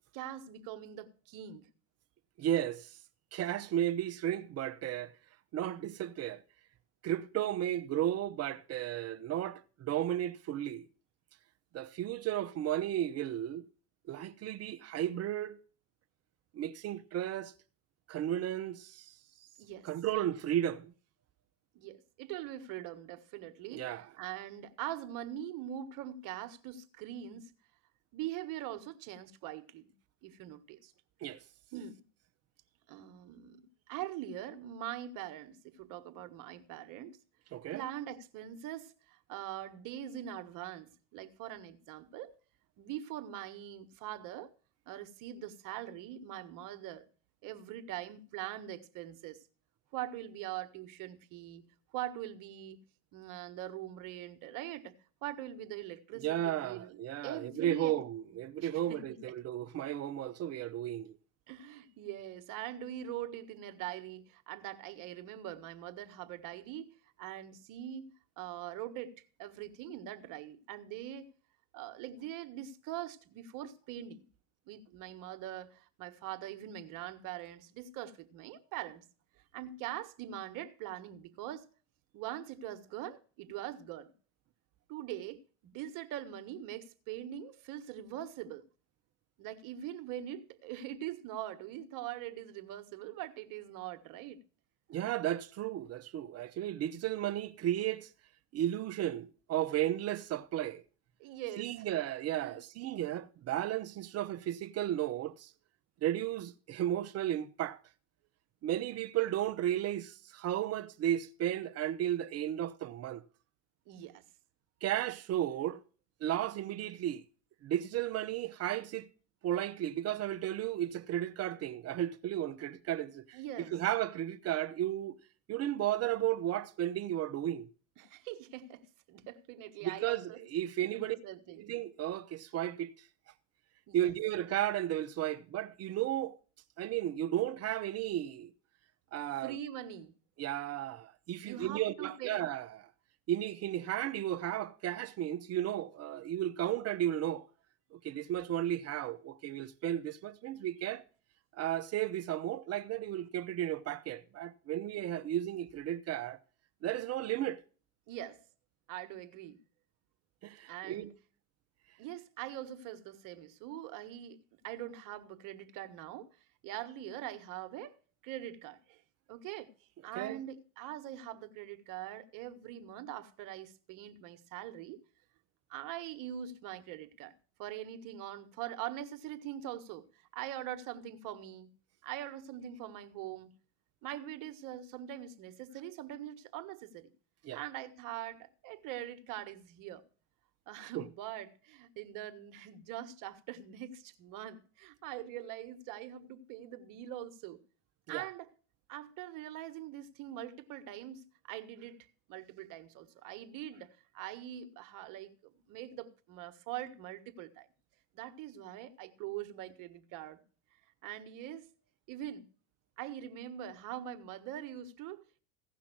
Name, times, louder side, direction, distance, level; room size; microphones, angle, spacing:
voice 1, 0.1-1.7 19.6-19.9 21.7-27.5 28.1-29.9 30.2-30.9 31.7-32.0 32.9-37.2 37.7-42.3 42.8-44.5 44.9-47.1 47.4-49.4 49.9-51.6 51.9-52.8 53.1-54.9 55.2-58.0 58.3-59.2 61.5-71.3 71.7-74.2 74.7-79.0 79.5-81.7 82.1-84.1 84.9-88.6 89.4-94.4 101.2-101.9 102.4-102.6 113.9-114.2 123.3-123.7 128.0-130.4 130.8-131.7 133.9-134.1 139.4-140.1 141.4-142.3 158.1-158.4 158.9-159.6 160.7-161.1 162.0-166.3 166.6-168.0 168.2-169.0 169.3-169.7 170.0-175.0 175.7-177.3 177.6-180.1 180.3-181.7 182.0-183.5 184.0-187.1 187.5-190.0 190.7-197.6 198.1-198.5 198.9-205.3 205.7-207.7 208.1-210.4 211.0-211.7 212.1-212.5 213.0-215.4, right 12 dB, 55° right, 1.5 m, -43 dB
voice 2, 2.4-3.0 3.3-5.1 5.5-6.4 7.0-10.9 11.7-13.6 14.1-15.6 16.5-17.5 18.1-19.1 19.8-20.9 23.7-24.1 31.2-31.4 37.5-37.8 56.2-61.2 94.9-98.1 98.5-100.8 101.6-105.5 106.0-107.8 108.6-113.2 114.8-115.8 116.2-117.2 117.6-119.1 119.4-123.4 123.7-125.1 125.5-127.7 129.8-131.2 131.6-132.9 133.9-136.4 136.8-138.5 139.1-139.6 140.4-142.9 143.3-147.5 147.9-151.0 151.5-156.4 156.8-157.6 160.4-161.1 170.1-170.4 187.4-187.6 190.9-191.1 198.1-198.3, right 12 dB, 40° right, 0.8 m, -34 dB
16.0 x 5.8 x 6.1 m
hypercardioid pair, 90°, 38 cm